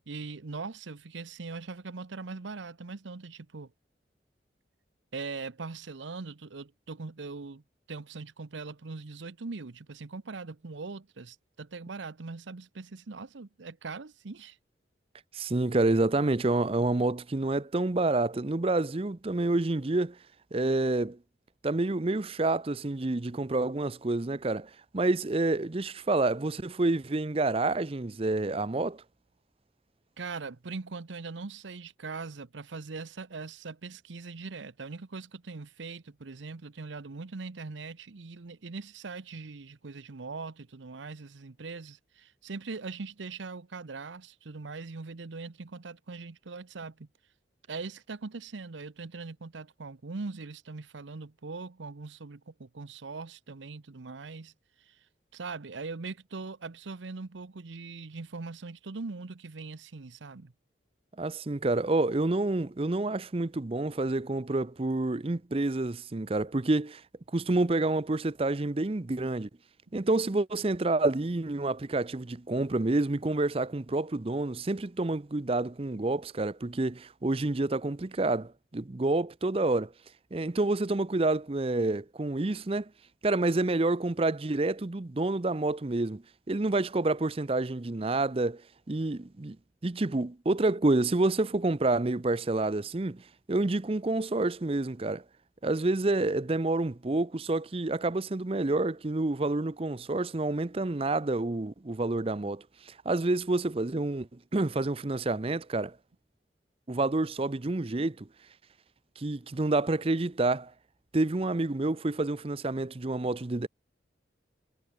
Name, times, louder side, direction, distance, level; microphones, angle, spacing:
voice 1, 0.1-3.7 5.1-14.6 30.2-47.1 47.7-54.5 54.8-55.0 55.3-60.5, right 4 dB, 90° right, 0.8 m, -41 dB
voice 2, 15.3-20.2 20.5-21.2 21.6-29.0 61.2-67.0 67.3-69.5 69.9-79.9 80.3-82.9 83.2-88.6 88.9-89.6 89.8-93.2 93.5-95.2 95.6-105.9 106.9-108.3 109.2-110.7 111.1-113.7, right 2 dB, 30° right, 0.6 m, -28 dB
head